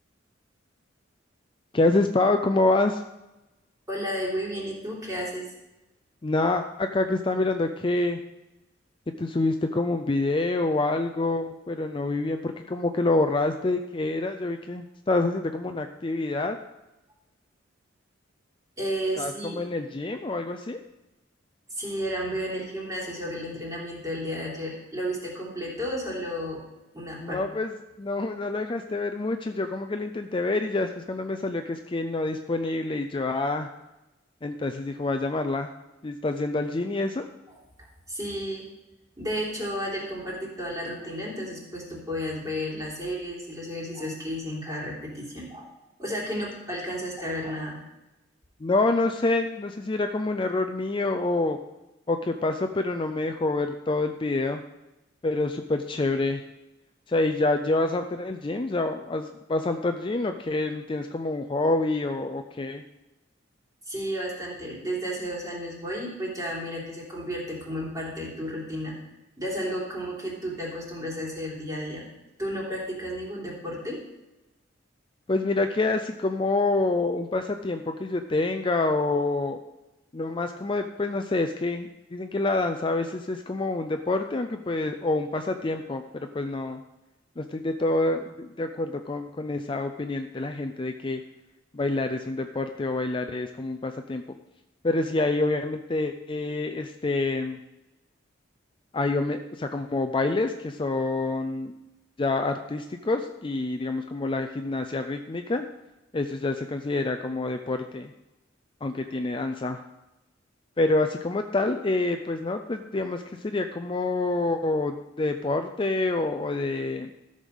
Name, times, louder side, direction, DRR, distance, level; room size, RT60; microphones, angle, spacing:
voice 1, 1.7-3.0 6.2-8.2 9.2-16.6 19.2-20.8 27.2-27.7 28.0-33.7 34.4-35.7 36.0-37.2 48.6-51.6 52.1-54.6 55.2-56.4 57.1-62.8 75.3-79.6 80.1-86.8 87.4-91.2 91.7-94.2 94.8-97.6 98.9-101.7 102.2-105.7 106.1-108.1 108.8-109.8 110.8-117.1, left 2 dB, 25° left, 6 dB, 0.5 m, -27 dB
voice 2, 3.9-5.4 18.8-19.6 21.7-26.6 26.9-27.4 37.8-38.7 39.2-45.7 46.0-47.8 63.8-68.9 69.4-72.1 72.4-74.0, equal, 20° right, -4 dB, 3.4 m, -32 dB
13.5 x 6.5 x 5.4 m, 0.98 s
head